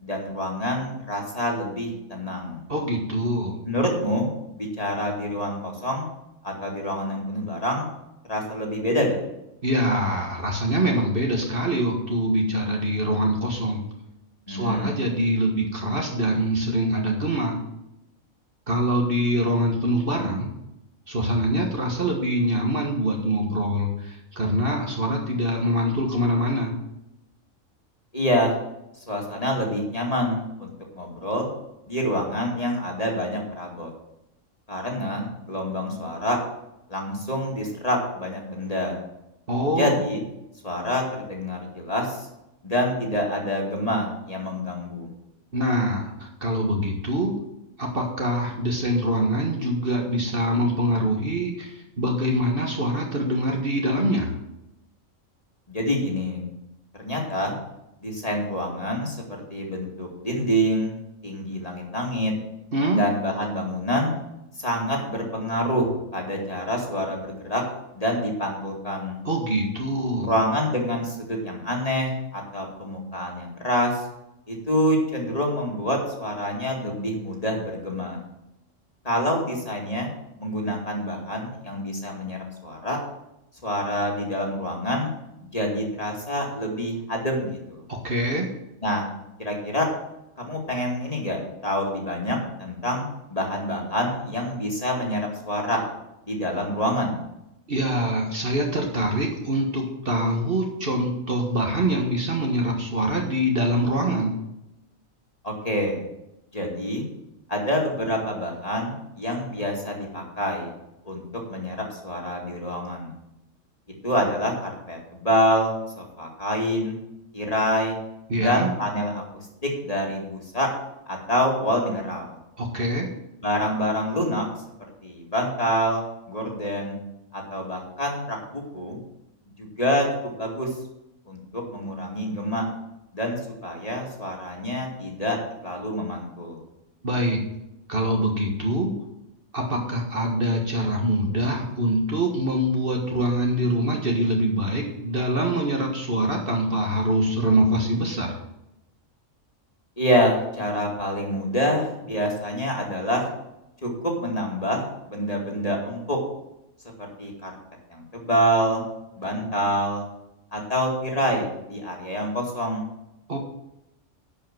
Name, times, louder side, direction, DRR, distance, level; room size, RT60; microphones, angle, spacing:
voice 1, 0.0-2.6 3.7-6.1 6.4-7.9 8.3-9.2 14.5-15.0 28.1-28.6 29.1-31.5 31.9-33.9 34.7-36.4 36.9-39.0 39.8-40.2 40.6-42.3 42.6-45.1 55.7-56.5 57.0-57.6 58.0-61.0 61.2-62.3 62.9-64.1 64.6-67.6 67.9-69.2 70.2-74.0 74.5-78.2 79.0-80.1 80.4-83.0 83.6-85.1 85.4-87.8 88.8-89.1 89.4-89.9 90.4-95.8 96.3-97.2 105.4-106.0 106.5-107.0 107.5-110.7 111.0-111.2 111.5-113.1 114.0-117.0 117.3-118.0 118.4-119.2 119.8-120.7 121.1-122.4 123.4-124.4 125.0-127.0 127.3-129.0 129.6-130.7 131.3-132.6 133.1-136.6 150.0-153.3 153.8-156.2 157.2-157.5 157.9-158.8 159.2-160.1 160.5-162.9, equal, 30° left, -1 dB, 2.6 m, -26 dB
voice 2, 2.7-3.6 9.6-13.8 14.5-17.6 18.7-20.5 21.1-26.8 39.5-39.9 45.5-47.3 47.8-54.3 62.7-63.0 69.2-70.3 87.9-88.5 97.7-104.3 118.3-118.7 122.6-123.1 137.0-137.4 137.9-138.9 139.5-148.3 163.3-163.4, right 1 dB, 45° right, 0 dB, 1.8 m, -24 dB
11.0 x 5.7 x 7.5 m, 0.87 s
omnidirectional pair, 1.3 m